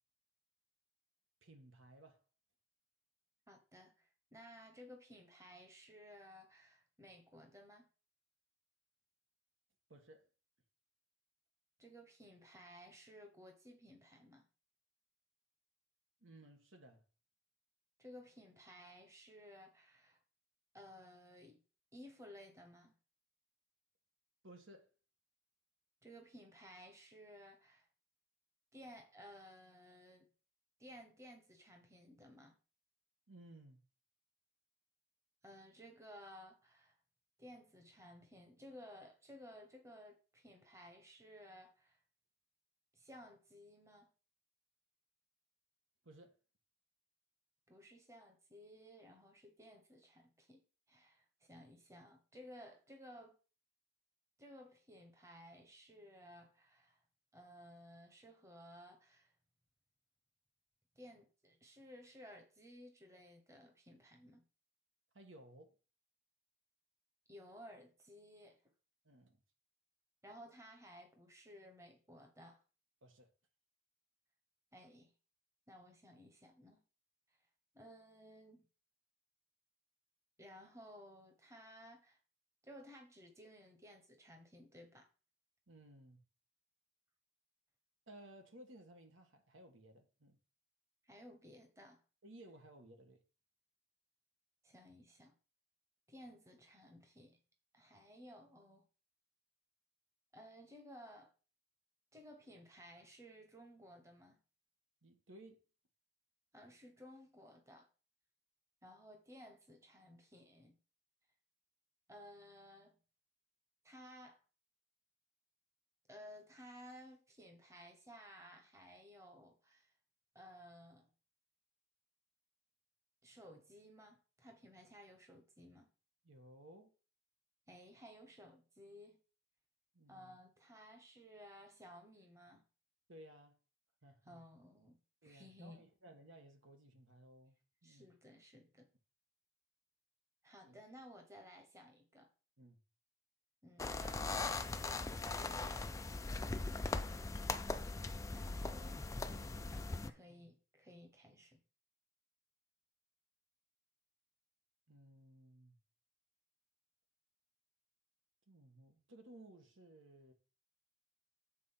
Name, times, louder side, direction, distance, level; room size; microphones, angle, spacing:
voice 1, 1.4-2.2 9.9-10.3 16.2-17.0 24.4-24.9 33.3-33.8 46.0-46.4 65.1-65.8 69.0-69.4 73.0-73.3 85.7-86.2 88.1-90.4 92.2-93.2 105.0-105.6 126.2-126.9 129.9-130.4 133.1-133.6 134.0-134.4 135.2-137.6 137.8-138.1 140.7-140.8 142.6-142.8 149.3-149.8 150.2-150.5 154.9-155.8 158.5-160.3, right 1 dB, 75° right, 1.5 m, -59 dB
voice 2, 3.5-7.9 11.8-14.4 18.0-20.2 20.7-21.6 21.9-22.9 26.0-27.9 28.7-30.3 30.8-32.6 35.4-37.0 37.4-42.0 42.9-44.1 47.7-50.6 50.9-53.4 54.4-57.0 57.3-59.3 60.9-64.4 67.3-68.6 70.2-72.6 74.7-75.1 75.7-76.8 77.3-77.4 77.7-78.7 80.4-82.2 82.6-85.1 91.0-92.0 94.6-95.3 96.1-97.4 97.7-98.8 100.3-101.3 102.1-104.4 106.5-107.9 108.8-110.8 112.1-113.0 113.8-114.4 116.1-119.9 120.3-121.1 123.2-125.9 127.7-129.2 130.1-132.6 134.3-135.8 137.8-138.9 140.4-142.3 143.6-145.9 148.3-149.1 149.7-151.6, equal, 15° right, 1.1 m, -57 dB
sound 1, 143.8-150.1, left 3 dB, 15° left, 0.3 m, -40 dB
7.6 x 4.2 x 5.7 m
head